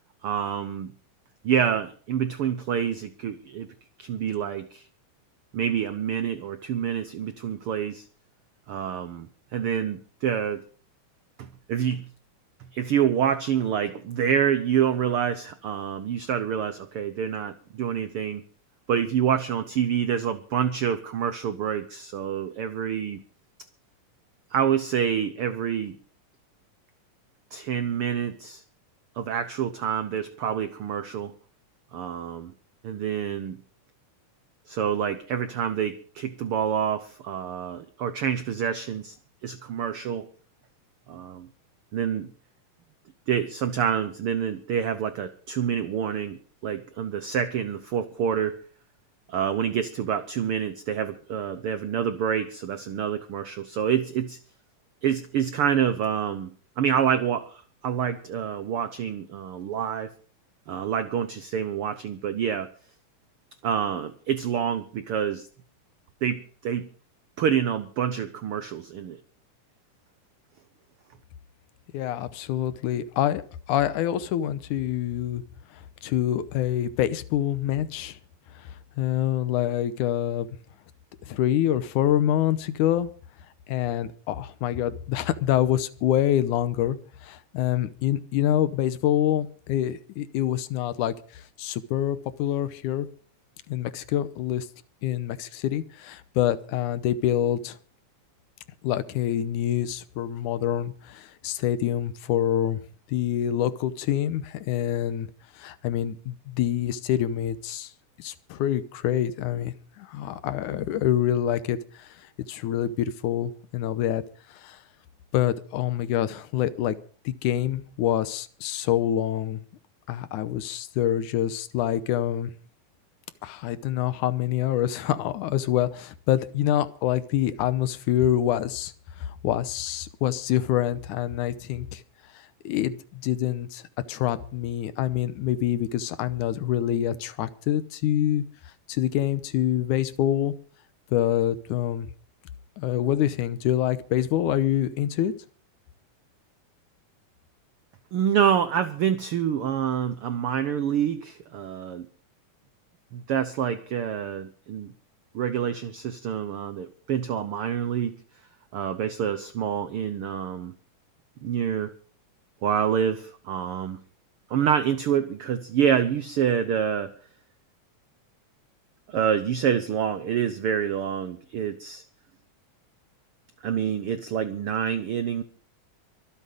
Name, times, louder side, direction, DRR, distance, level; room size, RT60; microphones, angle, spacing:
voice 1, 0.2-0.9 1.4-3.7 4.0-4.9 5.5-8.1 8.7-10.6 11.4-12.1 12.7-18.4 18.9-23.2 24.5-25.9 27.5-28.6 29.1-31.3 31.9-32.5 32.8-33.6 34.7-39.2 39.4-40.3 41.1-41.5 41.9-42.3 43.3-48.6 49.3-54.4 55.0-60.1 60.7-62.7 63.6-65.5 66.2-66.9 67.4-69.2 148.1-152.1 153.1-154.9 155.3-158.2 158.7-160.7 161.4-161.9 162.6-164.0 164.5-167.1 169.1-172.0 173.6-175.4, right 8 dB, 90° right, 11 dB, 1.2 m, -27 dB
voice 2, 71.9-73.4 73.7-75.4 75.7-78.2 78.6-80.5 81.2-83.1 83.7-93.1 93.7-94.7 95.0-97.8 98.8-102.8 103.1-105.3 105.5-107.9 108.2-114.2 114.5-114.8 115.3-117.0 117.3-119.6 120.1-122.5 123.4-128.9 129.2-132.0 132.3-133.8 134.1-138.4 138.9-140.5 141.1-142.1 142.8-145.3, left 11 dB, 75° left, 14 dB, 2.3 m, -26 dB
24.5 x 8.2 x 5.1 m, 0.42 s
omnidirectional pair, 3.7 m